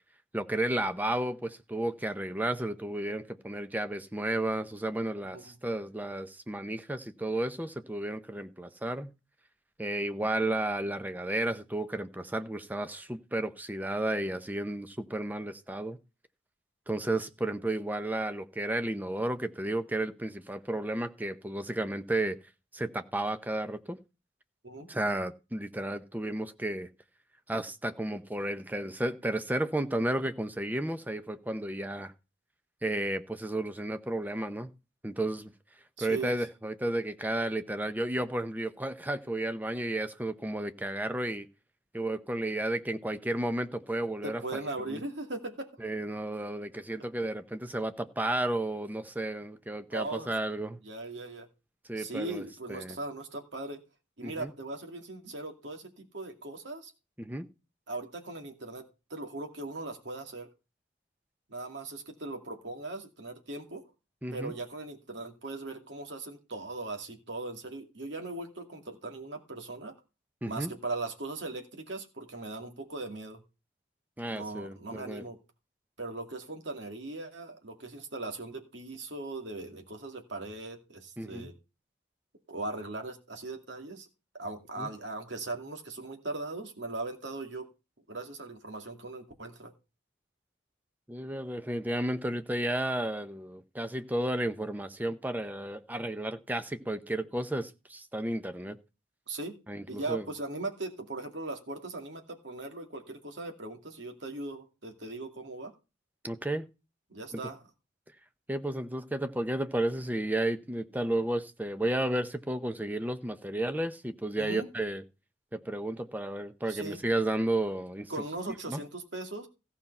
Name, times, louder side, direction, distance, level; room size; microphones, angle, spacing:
voice 1, 0.3-9.1 9.8-16.0 16.9-22.4 22.7-24.0 24.9-26.9 27.5-32.1 32.8-34.7 35.0-35.5 36.0-41.5 41.9-44.4 44.9-45.0 45.8-50.8 51.9-52.4 52.7-53.0 54.2-54.5 57.2-57.5 64.2-64.5 70.4-70.7 74.2-75.2 81.2-81.5 84.8-84.9 91.1-98.8 99.7-100.2 106.2-106.7 108.5-115.0 115.5-118.1 118.7-118.8, right 1 dB, 10° right, 0.7 m, -32 dB
voice 2, 36.0-36.3 44.2-45.7 49.9-50.3 50.8-51.5 52.0-53.8 54.2-56.9 57.9-60.5 61.5-63.8 64.3-69.9 70.4-73.4 74.3-75.4 76.0-81.6 82.5-84.1 84.3-87.7 88.1-89.7 99.3-99.6 99.9-105.7 107.1-107.6 114.4-114.7 116.7-117.0 118.1-119.5, right 2 dB, 70° right, 2.3 m, -39 dB
15.0 x 5.8 x 5.4 m
head